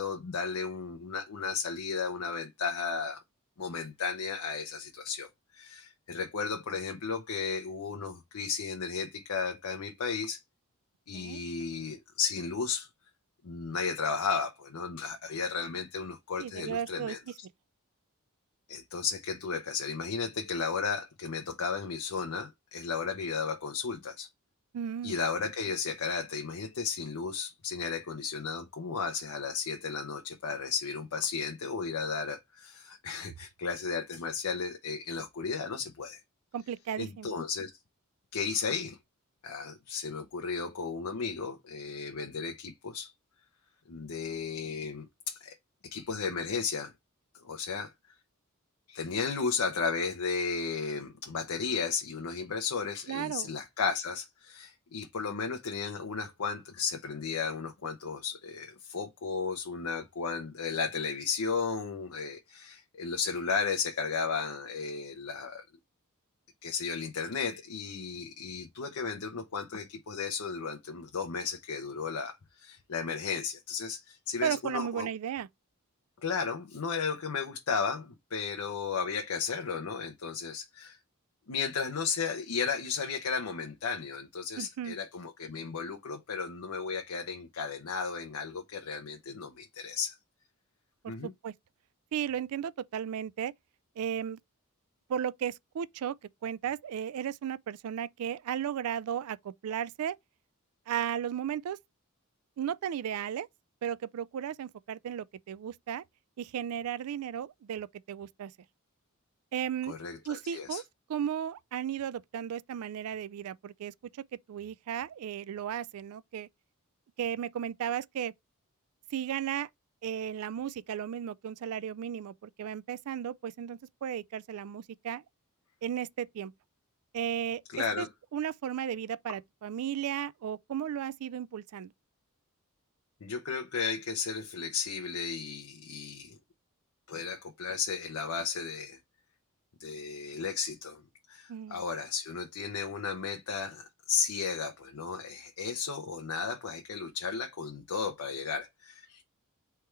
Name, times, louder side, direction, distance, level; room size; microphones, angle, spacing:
voice 1, 0.0-3.2 3.6-5.3 5.5-10.4 11.1-12.9 13.4-17.2 18.7-24.3 25.0-36.2 37.0-37.7 38.3-39.0 39.4-43.1 43.9-45.6 45.8-46.9 47.3-47.9 48.9-65.6 66.6-75.1 76.2-81.0 81.5-90.2 91.1-91.3 109.9-110.8 127.7-128.1 133.2-136.4 137.1-139.0 139.8-141.0 141.3-149.2, left 5 dB, 85° left, 0.7 m, -34 dB
voice 2, 16.4-17.2 24.7-25.2 36.5-37.3 53.1-53.6 74.4-75.5 84.6-85.0 91.0-91.5 92.1-93.5 94.0-94.4 95.1-96.2 96.4-100.2 100.9-101.8 102.6-103.5 103.8-106.0 106.4-108.5 109.5-109.9 110.3-110.8 111.1-114.1 114.5-116.5 117.2-118.3 119.1-119.7 120.0-125.2 125.8-126.5 127.1-127.6 128.0-128.1 128.3-131.9 141.5-141.8, right 9 dB, 75° right, 0.3 m, -35 dB
3.5 x 3.2 x 4.5 m
head